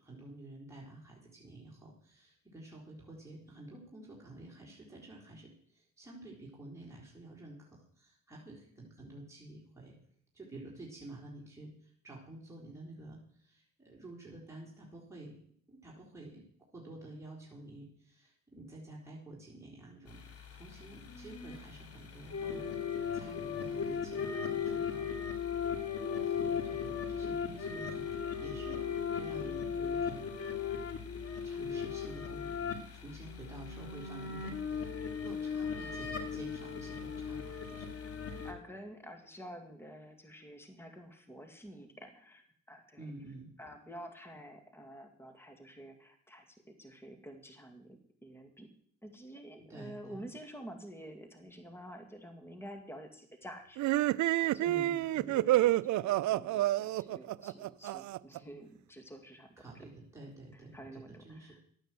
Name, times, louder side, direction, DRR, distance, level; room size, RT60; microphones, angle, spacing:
voice 1, 0.0-9.9 10.3-15.4 15.7-16.4 16.7-20.2 20.5-22.7 23.1-25.1 25.5-28.1 28.4-30.3 31.4-38.0 43.0-43.5 49.7-50.3 54.6-55.4 59.6-61.6, right 2 dB, 10° right, -4 dB, 4.3 m, -50 dB
sound 1, 20.1-38.5, left 6 dB, 50° left, 2.5 m, -37 dB
voice 2, 38.4-43.1 43.6-48.7 49.0-54.9 55.3-59.5 60.2-60.3 60.7-61.6, equal, 10° left, 5 dB, 2.1 m, -49 dB
sound 2, 53.8-58.4, right 15 dB, 70° right, 0.5 m, -29 dB
12.0 x 9.1 x 7.8 m, 0.63 s
cardioid pair, 90°, 30 cm